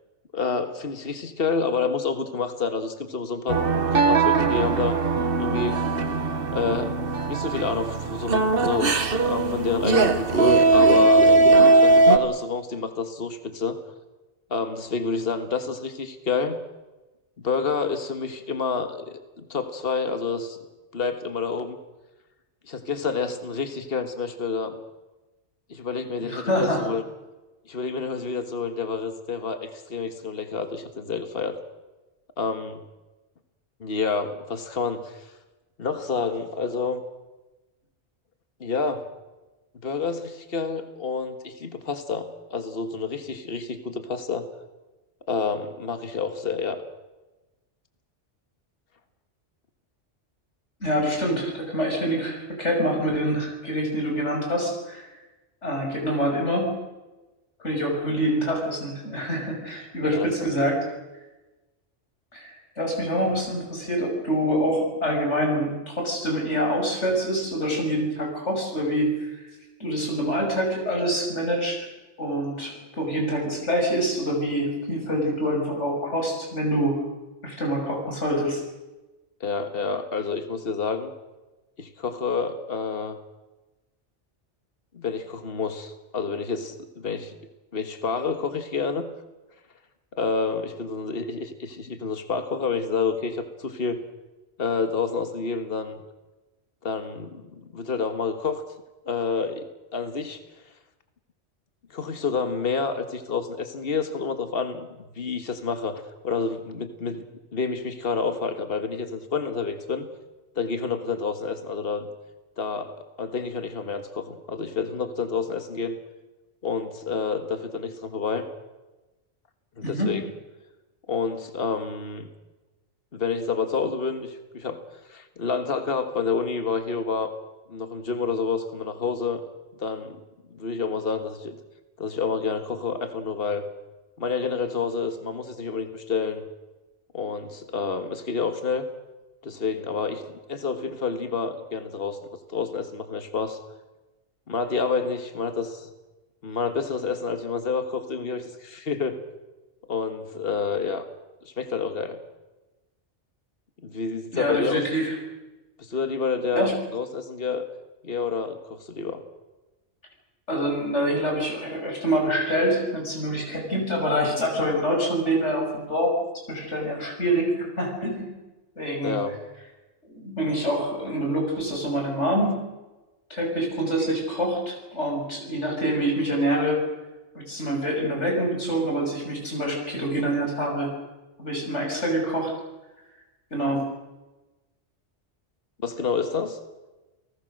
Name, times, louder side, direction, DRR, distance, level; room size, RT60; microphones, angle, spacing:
voice 1, 0.3-5.0 5.4-5.8 6.5-7.0 7.3-13.8 14.5-16.6 17.4-19.2 19.5-20.6 20.9-21.8 22.7-24.8 25.7-27.0 27.7-31.6 32.4-32.8 33.8-35.3 35.8-37.0 38.6-39.1 39.8-44.5 45.3-46.8 60.0-60.5 79.4-81.1 81.8-83.2 84.9-87.3 87.7-89.1 90.1-94.0 94.6-96.0 96.8-98.6 99.1-99.7 99.9-100.4 101.9-104.9 105.2-107.3 107.5-110.1 110.6-112.1 112.6-116.0 116.6-118.5 119.8-120.2 121.1-122.3 123.1-124.8 125.1-127.3 127.7-129.4 129.8-130.2 130.5-131.6 132.0-133.7 134.2-136.4 137.1-138.9 139.4-142.2 142.5-143.6 144.5-145.9 146.4-149.2 149.9-151.0 151.4-152.2 153.8-154.8 155.8-157.6 158.0-159.2 169.0-169.4 185.8-186.6, left 5 dB, 55° left, 8 dB, 1.7 m, -28 dB
sound 1, 3.5-12.2, right 3 dB, 55° right, 1.5 m, -19 dB
voice 2, 26.2-26.9 50.8-55.1 55.6-56.7 57.6-60.8 62.3-69.3 69.8-71.8 72.2-77.0 77.4-78.6 119.8-120.1 154.3-155.1 156.5-156.7 160.5-166.1 166.5-168.3 168.8-169.2 170.2-172.6 173.3-176.8 177.4-180.9 181.4-182.5 183.5-183.8, equal, 85° left, 0 dB, 6.9 m, -26 dB
29.5 x 18.5 x 6.5 m, 1.1 s
omnidirectional pair, 1.2 m